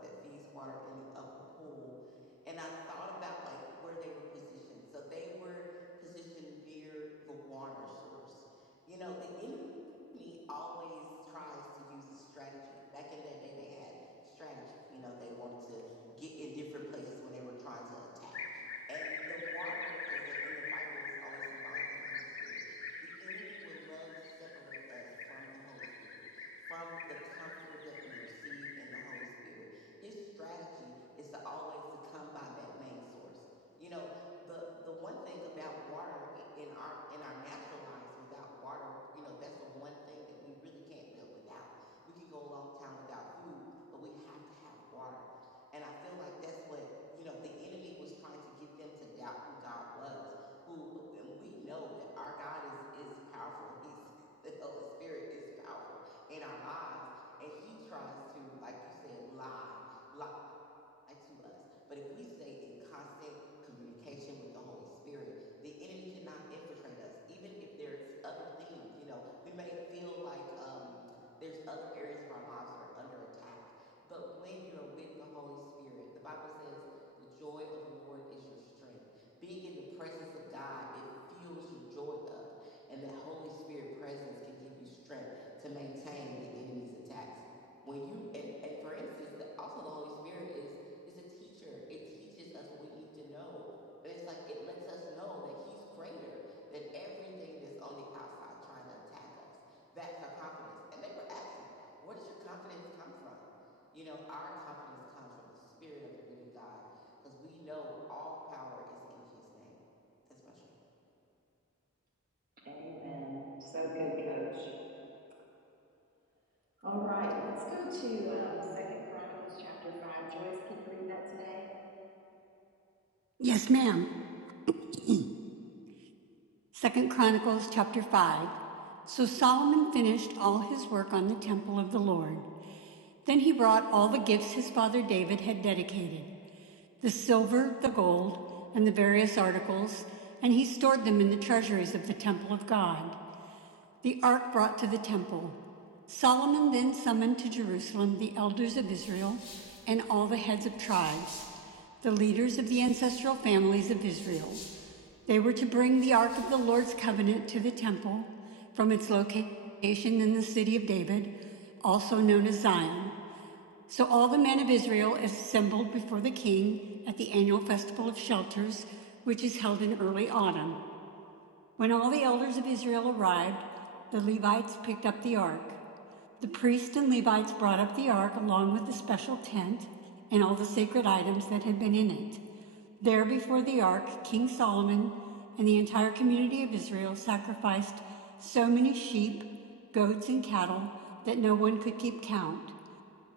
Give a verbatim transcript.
that feeds water in the upper pool. And I thought about like where they were positioned. So they were positioned near the water source. You know, the enemy always tries to use a strategy. Back in that day, they had strategy. You know, they wanted to get in different places when they were trying to attack. And the water, as in the Bible, is always symbolic of the Holy Spirit. The enemy would love to separate us from the Holy Spirit, from the comfort that we receive in the Holy Spirit. His strategy is to always to come by that main source. You know, the, the one thing about water in our in our natural lives, without water, you know, that's the one thing that we really can't live without. We can go a long time without food, but we have to have water. And I feel like that's what, you know, the enemy was trying to get them to doubt who God was. Who, and we know that our God is, is powerful. He's, the Holy Spirit is powerful in our lives. And he tries to, like you said, lie, lie to us. But if we stay in constant communication with the Holy Spirit, the enemy cannot infiltrate us. Even if there's other things, you know, we may feel like um, there's other areas of our lives that are under attack. But when you're with the Holy Spirit, the Bible says the joy of the Lord is your strength. Being in the presence of God, it fuels your joy up. And that Holy Spirit presence can give you strength to maintain the enemy's attacks. When you, and, and for instance, the, also the Holy Spirit is, is a teacher. It teaches us what we need to know. And it's like it lets us know that he's greater than everything that's on the outside trying to attack us. That's our confidence. And they were asking, where does your confidence come from? You know, our confidence comes from the Spirit of the living God, because we know all power is in his name. That's my share. Amen. So good, Coach. All right, let's go to uh, Second Chronicles chapter five. Joyce, can you read that today? Yes, ma'am. Second Chronicles chapter five. So Solomon finished all his work on the temple of the Lord. Then he brought all the gifts his father David had dedicated, the silver, the gold, and the various articles, and he stored them in the treasuries of the temple of God. The ark brought to the temple. Solomon then summoned to Jerusalem the elders of Israel and all the heads of tribes, the leaders of the ancestral families of Israel. They were to bring the ark of the Lord's covenant to the temple from its location in the city of David, also known as Zion. So all the men of Israel assembled before the king at the annual festival of shelters, which is held in early autumn. When all the elders of Israel arrived, the Levites picked up the ark. The priests and Levites brought up the ark along with the special tent and all the sacred items that had been in it. There before the ark, King Solomon and the entire community of Israel sacrificed so many sheep, goats, and cattle that no one could keep count.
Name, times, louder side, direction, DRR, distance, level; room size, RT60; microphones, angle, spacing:
voice 1, 0.0-2.2 2.4-18.6 18.9-33.4 33.8-43.6 43.9-45.2 45.7-54.0 54.4-60.6 61.1-63.4 63.6-71.1 71.4-87.4 87.8-93.7 94.0-101.7 102.0-103.4 103.9-109.8 110.3-110.7, equal, ahead, -7 dB, 2.4 m, -48 dB
sound 1, 18.3-29.3, left 4 dB, 80° left, 1.0 m, -43 dB
voice 2, 112.6-114.7 116.8-121.7, equal, 45° right, -3 dB, 2.1 m, -39 dB
voice 3, 123.4-124.1 124.9-125.3 126.7-128.5 129.1-132.4 132.7-132.9 133.3-136.3 137.0-138.4 138.7-140.0 140.4-143.1 144.0-145.5 146.1-149.4 149.9-151.4 152.0-154.6 155.3-158.3 158.8-159.5 159.8-161.3 161.8-163.1 163.9-166.8 167.1-169.0 169.3-170.8 171.8-173.6 174.1-175.6 176.4-179.9 180.3-182.3 183.0-185.1 185.6-187.9 188.4-189.4 189.9-190.9 191.2-192.6, right 7 dB, 85° right, 12 dB, 0.3 m, -28 dB
sound 2, 148.6-151.8 152.1-155.2 155.8-157.0, left 3 dB, 25° left, 1.9 m, -52 dB
15.5 x 5.2 x 8.7 m, 3.0 s
head